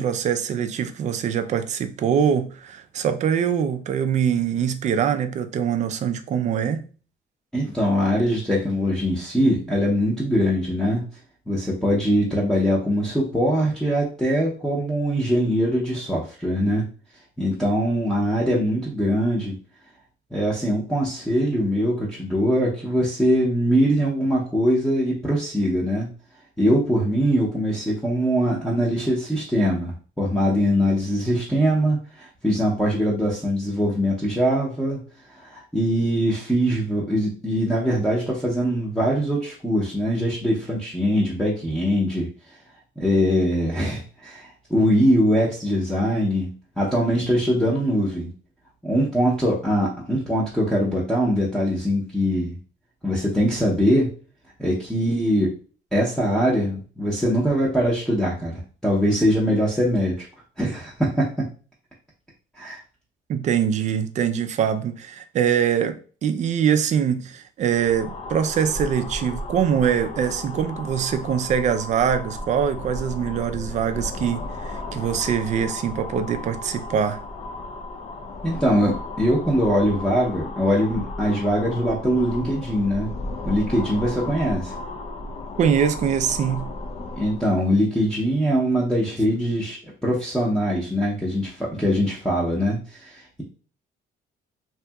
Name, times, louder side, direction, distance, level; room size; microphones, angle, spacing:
voice 1, 0.0-6.8 63.3-77.2 85.6-86.7, right 8 dB, 45° right, 0.4 m, -23 dB
voice 2, 7.5-11.1 11.5-16.9 17.4-19.5 20.3-26.1 26.6-35.0 35.3-42.3 43.0-46.5 46.8-48.3 48.8-52.6 53.0-54.1 54.6-55.6 55.9-60.3 60.6-61.5 62.5-62.8 78.4-83.1 83.4-84.7 87.2-93.4, equal, ahead, 0.7 m, -22 dB
sound 1, 67.6-87.5, left 2 dB, 40° left, 0.5 m, -34 dB
2.7 x 2.6 x 2.3 m
cardioid pair, 110°, 17 cm